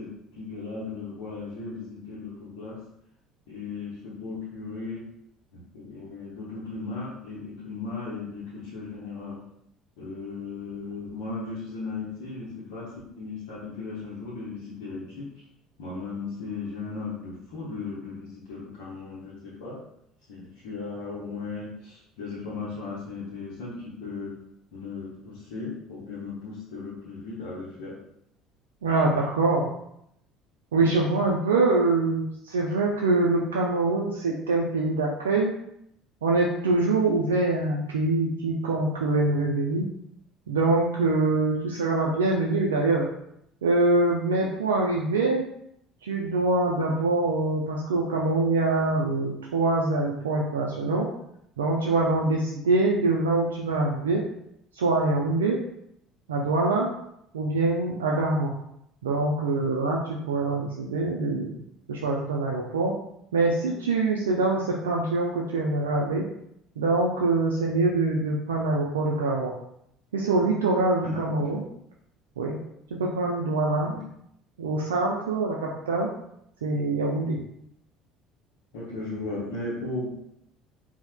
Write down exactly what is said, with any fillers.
qui verra de le voyager, visiter d'autres places et se procurer d'autres climats et des climats et des cultures générales. Euh, moi, je suis en Haïti, je ne sais pas si ça m'intéresse un jour de visiter l'Égypte. Moi-même, j'ai un an de fou de, de visiter le Cameroun, je ne sais pas. Si tu as au moins des informations assez intéressantes qui peuvent me pousser ou bien me booster le plus vite à le faire. Ah, d'accord. Oui, je vois un peu. C'est vrai que le Cameroun, c'est un pays d'accueil. On est toujours ouvert à accueillir quiconque aimerait venir. Donc, euh, tu seras bienvenu d'ailleurs. Euh, mais pour arriver, tu dois d'abord, parce qu'au Cameroun, il y a euh, trois aéroports internationaux. Donc, tu vas donc décider de là où tu vas arriver, soit à Yaoundé, à Douala, ou bien à Gabon. Donc, euh, là, tu pourras décider de, de choisir ton aéroport. Mais si tu, c'est dans cette région que tu aimerais aller, donc euh, c'est mieux de, de prendre l'aéroport de Gabon. Et c'est au littoral du Cameroun. Oui, tu peux prendre Douala. Au centre, la capitale, c'est Yaoundé. Ok, je vois. Mais pour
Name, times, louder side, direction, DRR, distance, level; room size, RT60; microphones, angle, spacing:
voice 1, 0.0-2.8 3.5-5.1 5.5-9.4 10.0-15.4 15.8-19.8 20.3-24.4 24.7-28.0 71.0-71.6 73.8-74.0 78.7-80.1, left 3 dB, 65° left, -7 dB, 0.7 m, -36 dB
voice 2, 28.8-29.7 30.7-35.5 36.2-39.9 40.5-43.1 43.6-45.4 46.0-51.1 51.6-54.2 54.8-55.6 56.3-56.9 57.3-58.5 59.0-61.5 61.9-62.9 63.3-66.3 66.8-69.5 70.1-71.6 72.4-72.6 72.9-73.9 74.6-76.1 76.6-77.4, right 2 dB, 75° right, -2 dB, 0.3 m, -24 dB
4.1 x 2.0 x 2.3 m, 0.76 s
figure-of-eight pair, 60°, 0 cm